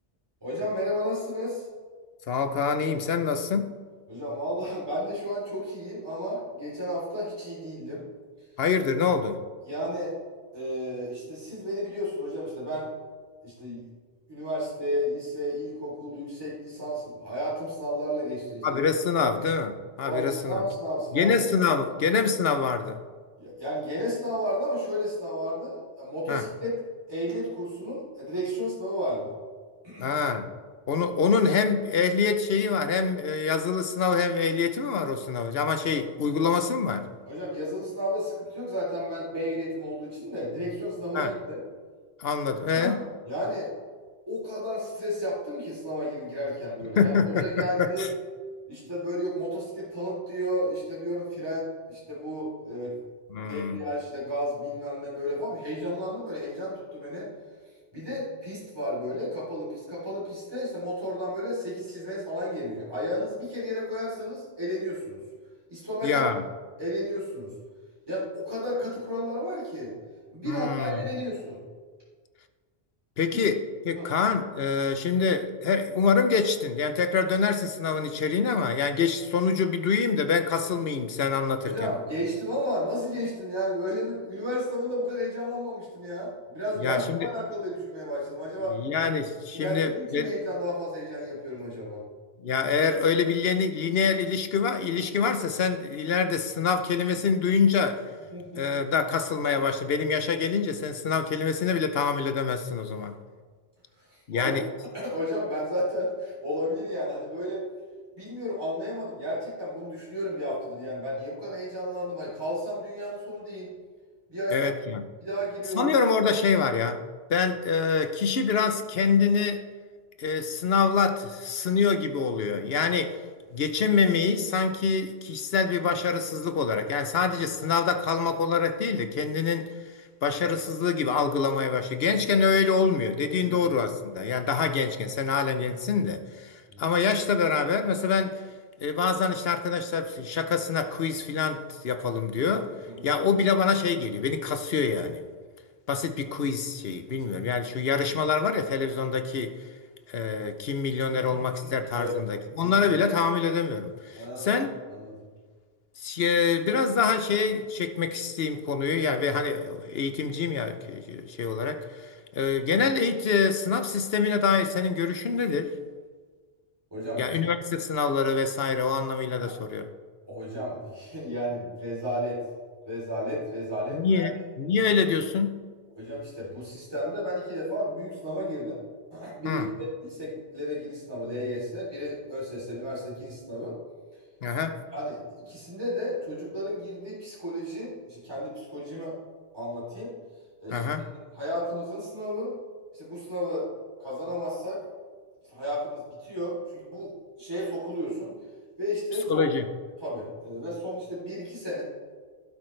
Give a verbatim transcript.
Hocam merhaba, nasılsınız? Sağ ol Kaan, iyiyim. Sen nasılsın? Hocam vallahi ben de şu an çok iyiyim ama geçen hafta hiç iyi değildim. Hayırdır, ne oldu? Yani e, işte siz beni biliyorsunuz hocam, işte ben işte üniversite, lise, ilkokul, yüksek lisans hayatım sınavlarla geçti işte. Habire sınav değil mi? Habire Vallahi sınav, sınav. sınav sınav. Gene sınav. Gene mi sınav vardı? Yani gene sınav vardı ama şöyle sınav vardı. Ha. Motosiklet ehliyet kursunun direksiyon sınavı vardı. Ha. Onu, onun hem ehliyet şeyi var, hem e, yazılı sınav hem ehliyeti mi var o sınav? Ama şey uygulaması mı var? Hocam yazılı sınavda sıkıntı yok, zaten ben B ehliyetim olduğu için de direksiyon sınavına Ha. gitti. Anladım. E? Yani o kadar stres yaptım ki sınava gir- girerken böyle. Yani hoca geldi, işte böyle motosiklet tanıt diyor, işte diyorum fren, işte bu e, debriyaj, Hmm. işte gaz bilmem ne böyle falan. Heyecanlandım, böyle heyecan tuttu beni. Bir de pist var, böyle kapalı pist. Kapalı pistte işte motordan böyle sekiz çizme falan geliyor. Ayağınızı bir kere yere koyarsanız eleniyorsunuz. İstop ederseniz Ya. eleniyorsunuz. Ya o kadar katı kurallar var ki bir hata Hmm. eleniyorsun. Peki, e, Kaan, e, şimdi he- umarım geçtin. Yani tekrar dönersin sınavın içeriğine, ama yani geç sonucu bir duyayım da ben kasılmayayım sen anlatırken. Hocam geçtim ama nasıl geçtim yani, böyle bir üniversite sınavında bu kadar heyecanlanmamıştım ya. Biraz Ya benimle şimdi alakalı diye düşünmeye başladım. Acaba yani ben şimdi niçin ben- heyecan daha fazla heyecan yapıyorum acaba? ya eğer öyle bir line- lineer ilişki var ilişki varsa, sen ileride sınav kelimesini duyunca e, da kasılmaya başla. Benim yaşa gelince sen sınav kelimesine bile tahammül edemezsin o zaman. Yani Vallahi hocam ben zaten olabilir yani, hani böyle bilmiyorum, anlayamadım. Gerçekten bunu düşünüyorum bir haftadır, yani ben niye bu kadar heyecanlandım? Hani kalsam dünyanın sonu değil. Bir ay sonra evet ya. bir daha giriyorum. Sanıyorum orada şey var ya. Ben e, kişi biraz kendini e, sınavlat, sınıyor gibi oluyor. Yani geçememeyi sanki kişisel bir başarısızlık olarak, yani sadece sınavda kalmak olarak değil de kendinin başarısızlığı gibi algılamaya başlıyor. Gençken öyle olmuyor. Dediğin doğru aslında. Yani daha gençken, sen halen gençsin de. Ama yaşla beraber mesela ben e, bazen işte arkadaşlar şakasına quiz filan yapalım diyor. Ya o bile bana şey geliyor. Beni kasıyor yani. Basit bir quiz şeyi bilmiyorum. Yani şu yarışmalar var ya televizyondaki, e, kim milyoner olmak ister Evet. tarzındaki. Onlara bile tahammül edemiyorum. Ha, Sen anladım. e, biraz daha şey çekmek isteyeyim konuyu ya, ve hani eğitimciyim ya şey olarak. E, genel eğitim sınav sistemine dair senin görüşün nedir? Hocam Ya üniversite sınavları vesaire, o anlamıyla da soruyorum. hocam yani rezalet, rezalet, rezalet. Niye? Niye öyle diyorsun? Hocam işte bu sistemde ben iki defa büyük sınava girdim. Biri Hı. liselere giriş sınavı L Y S, biri ÖSS üniversite giriş sınavı. Aha. Hani ikisinde de çocukların girdiği psikoloji, işte kendi psikolojimi anlatayım. E, İşte Aha. hayatımızın sınavı, işte bu sınavı kazanamazsak işte hayatımız bitiyor. Çünkü bu şeye sokuluyorsun ve işte son, Psikoloji. tabii, e, ve son işte bir iki sene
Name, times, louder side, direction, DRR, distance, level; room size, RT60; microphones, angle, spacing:
voice 1, 0.4-1.6 4.1-8.0 9.6-10.1 10.5-12.9 13.4-13.8 14.3-18.8 20.1-21.3 21.8-21.9 23.4-26.8 27.1-29.3 29.8-30.2 37.3-41.6 42.7-43.0 43.3-43.7 44.3-47.1 47.4-48.1 48.7-52.9 53.4-57.3 57.9-65.2 65.7-66.2 66.8-67.5 68.1-69.9 70.3-71.6 73.2-73.4 73.9-74.1 81.6-88.8 89.5-92.0 98.3-98.7 104.0-104.6 104.9-107.6 108.2-113.7 114.3-114.7 115.2-116.0 133.4-133.6 136.7-137.0 142.9-143.0 151.1-152.1 152.6-152.8 154.1-154.6 154.9-155.1 166.9-167.3 170.3-172.4 172.9-174.3 176.0-178.8 179.1-179.6 180.0-183.8 184.9-185.2 185.4-189.1 189.5-190.1 190.6-190.8 191.3-192.6 192.9-193.7 194.0-194.8 195.5-197.1 197.4-198.4 198.8-199.5 200.0-201.8, equal, 20° right, -7 dB, 3.5 m, -32 dB
voice 2, 2.3-3.7 8.6-9.4 18.6-20.6 21.1-23.0 26.3-26.5 30.0-30.5 30.9-37.1 41.1-41.3 42.2-43.0 47.0-48.1 53.3-53.8 66.0-66.4 70.5-71.0 73.2-81.9 86.8-87.2 88.7-90.3 92.4-98.0 98.6-103.1 104.3-104.6 114.5-115.0 115.7-117.0 117.3-119.6 120.2-123.1 123.5-129.7 130.2-136.5 136.8-138.4 138.8-142.7 143.0-145.2 145.9-149.5 150.1-153.9 154.4-154.7 156.0-161.8 162.3-165.7 167.2-169.9 173.9-175.6 179.4-179.7 184.4-184.8 190.7-191.0 199.3-199.6, left 5 dB, 65° left, 8 dB, 1.0 m, -25 dB
12.0 x 12.0 x 3.3 m, 1.5 s
omnidirectional pair, 1.1 m